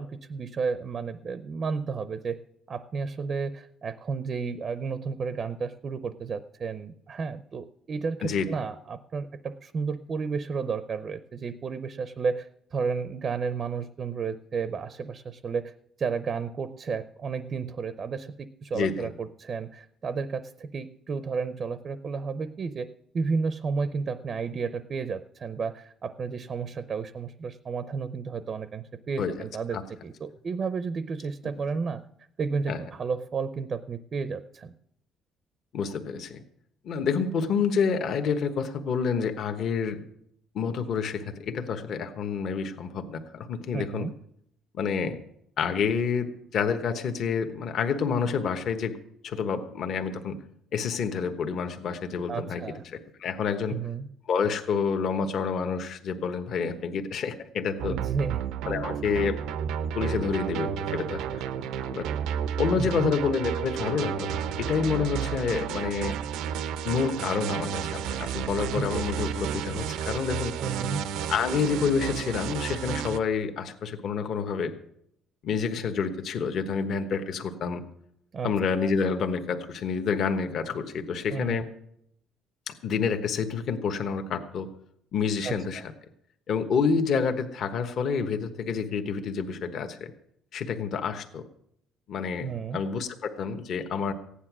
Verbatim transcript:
কিছু বিষয় মানে বে মানতে হবে যে আপনি আসলে এখন যেই আ নতুন করে গানটা শুরু করতে যাচ্ছেন, হ্যাঁ? তো এইটার জি, ক্ষেত্রে জি। না আপনার একটা সুন্দর পরিবেশেরও দরকার রয়েছে। যেই পরিবেশে আসলে ধরেন গানের মানুষজন রয়েছে বা আশেপাশে আসলে যারা গান করছে এক অনেকদিন ধরে তাদের সাথে একটু জি, জি। চলাফেরা করছেন। তাদের কাছ থেকে একটু ধরেন চলাফেরা করলে হবে কি যে বিভিন্ন সময় কিন্তু আপনি আইডিয়াটা পেয়ে যাচ্ছেন বা আপনার যে সমস্যাটা ওই সমস্যাটার সমাধানও কিন্তু হয়তো অনেকাংশে পেয়ে হয়ে যাবেন যাচ্ছে। তাদের আচ্ছা, থেকেই। আচ্ছা। তো এইভাবে যদি একটু চেষ্টা করেন না, দেখবেন যে হ্যাঁ, একটা হ্যাঁ। ভালো ফল কিন্তু আপনি পেয়ে যাচ্ছেন। বুঝতে পেরেছি। না দেখুন প্রথম যে আইডিয়াটার কথা বললেন যে আগের মতো করে শেখা যায়, এটা তো আসলে এখন মেবি সম্ভব না। কারণ কি হুম, দেখুন হুম। মানে আগে যাদের কাছে যে মানে আগে তো মানুষের বাসায় যে ছোট বা মানে আমি তখন এসএসসি ইন্টারে পড়ি। মানুষের বাসায় যেয়ে বলতাম, "ভাই আচ্ছা। গিটার শেখাবেন।" এখন একজন হুম, হুম। বয়স্ক লম্বা-চওড়া মানুষ যে বলেন, "ভাই আপনি গিটার শেখান।" এটা তো জি। মানে আমাকে পুলিশে ধরিয়ে দিবে। সেটা তো আসলে সম্ভব না। বাট অন্য যে কথাটা বললেন এটা বেশ ভালো লাগলো। এটাই মনে হচ্ছে মানে মূল কারণ আমার কাছে। আপনি আপনি বলার পরে আমার মধ্যে উপলব্ধিটা হচ্ছে। কারণ দেখুন হুম, হুম। আমি যে পরিবেশে ছিলাম সেখানে সবাই আশেপাশে কোনো না কোনোভাবে মিউজিকের সাথে জড়িত ছিল। যেহেতু আমি ব্যান্ড প্র্যাকটিস করতাম। আমরা আচ্ছা। নিজেদের অ্যালবাম নিয়ে কাজ করছি, নিজেদের গান নিয়ে কাজ করছি। তো হুম, সেখানে হুম। দিনের একটা সিগনিফিক্যান্ট পোরশন আমার কাটতো মিউজিশিয়ানদের আচ্ছা। সাথে। এবং ওই জায়গাটায় থাকার ফলে এই ভেতর থেকে যে ক্রিয়েটিভিটি যে বিষয়টা আছে, সেটা কিন্তু আসতো। মানে হুম। আমি বুঝতে পারতাম যে আমার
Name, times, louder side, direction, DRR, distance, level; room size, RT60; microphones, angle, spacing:
voice 1, 0.0-2.4 2.7-15.7 16.0-18.3 18.6-22.9 23.1-32.0 32.4-34.7 43.7-44.1 52.3-52.8 53.7-54.1 57.9-58.5 62.8-63.1 68.7-69.0 70.6-71.0 78.3-78.5 81.3-81.6 85.4-85.5 92.4-92.8, right 5 dB, 30° right, 12 dB, 0.6 m, -32 dB
voice 2, 18.7-19.1 29.2-29.3 29.7-29.8 32.7-32.8 35.7-36.4 36.8-40.0 40.5-44.1 44.8-45.2 45.6-49.0 49.2-50.4 50.7-53.8 54.3-58.0 58.7-59.4 59.9-62.1 62.6-66.2 66.8-70.5 71.3-74.7 75.4-77.8 78.4-81.7 82.7-84.7 85.1-85.8 86.5-90.1 90.5-91.4 92.1-94.1, left 6 dB, 50° left, 6 dB, 1.2 m, -28 dB
sound 1, 57.8-73.2, right 9 dB, 85° right, 0.7 m, -32 dB
15.5 x 9.9 x 6.1 m, 0.74 s
cardioid pair, 160°, 0 cm